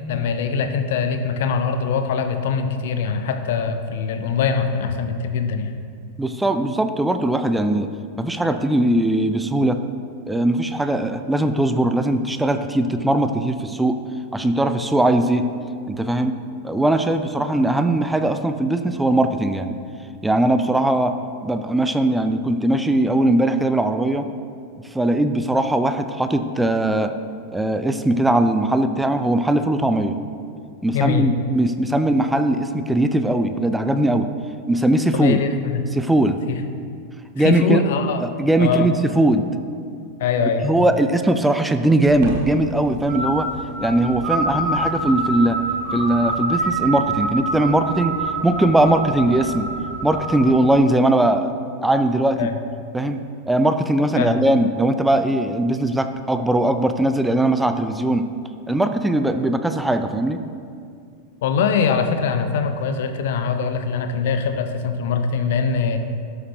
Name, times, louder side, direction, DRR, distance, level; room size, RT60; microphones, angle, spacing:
voice 1, 0.1-5.8 30.9-31.3 35.1-35.8 36.5-36.6 37.4-38.3 38.6-38.9 40.2-40.7 52.4-52.5 54.2-54.4 61.4-66.0, left 6 dB, 55° left, 7 dB, 0.6 m, -22 dB
voice 2, 6.2-7.9 8.2-9.8 10.3-14.0 14.3-15.5 15.9-16.3 16.6-19.8 20.2-21.2 21.4-24.3 24.9-27.1 27.5-30.2 30.8-34.3 34.7-35.4 35.9-36.5 37.4-37.8 38.2-39.5 40.6-43.5 43.8-45.6 45.9-48.2 48.4-49.7 50.0-51.5 51.8-52.5 52.9-58.3 58.7-60.4, right 1 dB, 5° right, 8 dB, 0.4 m, -20 dB
sound 1, 42.0-50.5, right 2 dB, 50° right, 1.4 m, -27 dB
12.5 x 6.5 x 3.1 m, 2.3 s
figure-of-eight pair, 90°, 0 cm